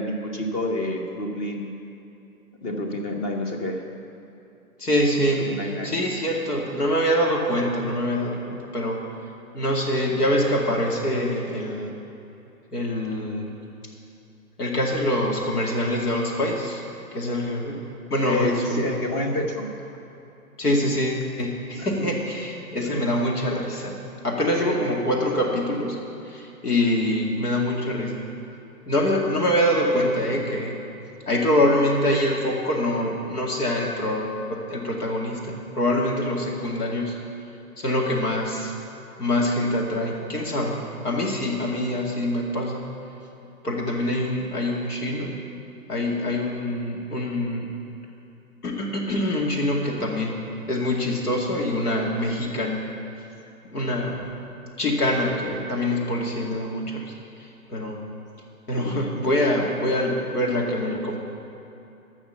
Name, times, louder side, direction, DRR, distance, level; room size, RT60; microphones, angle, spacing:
voice 1, 0.0-1.7 2.6-3.8 5.5-5.9 18.2-19.7 22.0-22.1 22.8-23.0 24.6-24.8 58.7-59.1, left 1 dB, 25° left, 3 dB, 1.2 m, -28 dB
voice 2, 4.8-5.4 5.8-9.0 9.5-11.9 12.7-13.5 14.6-16.8 17.1-17.8 18.1-19.2 20.6-24.0 24.2-28.2 28.9-30.8 31.3-37.2 37.8-38.7 39.2-40.8 41.0-42.8 43.6-45.4 45.9-47.7 48.6-50.4 50.7-52.8 53.7-54.4 54.8-57.1 57.4-58.0 58.7-61.2, left 1 dB, 90° left, -1 dB, 2.5 m, -25 dB
14.0 x 6.1 x 7.0 m, 2.8 s
hypercardioid pair, 135°, 45 cm